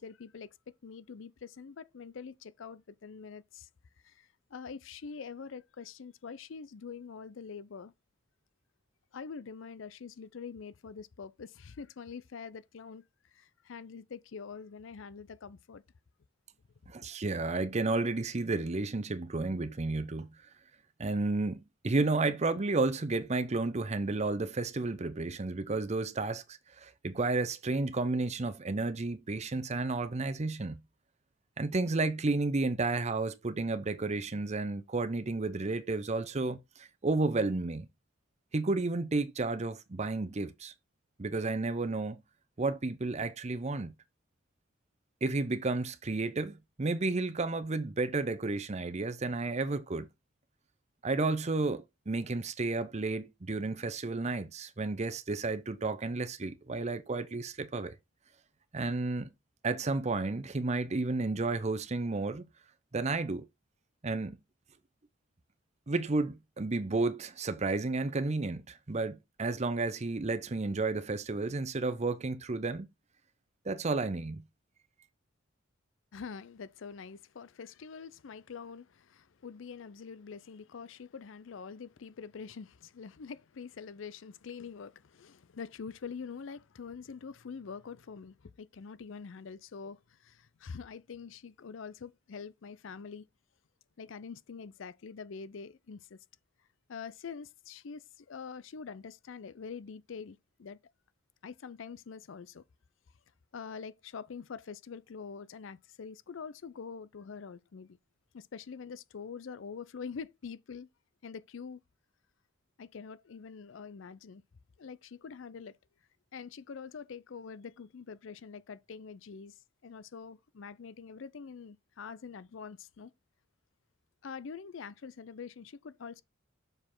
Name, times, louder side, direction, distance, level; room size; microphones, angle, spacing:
voice 1, 0.0-3.7 4.0-7.9 9.1-13.0 13.3-15.8 76.1-93.3 94.0-96.2 96.9-100.8 101.4-102.6 103.5-108.0 108.3-110.9 111.2-111.8 112.8-114.4 114.8-115.8 116.3-119.6 119.8-123.1 124.2-126.2, left 5 dB, 65° left, 0.5 m, -45 dB
voice 2, 16.9-20.4 21.0-30.8 31.6-37.9 38.5-40.7 41.2-42.2 42.6-43.9 45.2-50.1 51.0-57.9 58.7-59.3 59.6-62.4 62.9-63.5 64.0-64.4 65.9-72.9 73.6-74.4, right 3 dB, 35° right, 0.7 m, -32 dB
6.6 x 4.9 x 3.7 m
head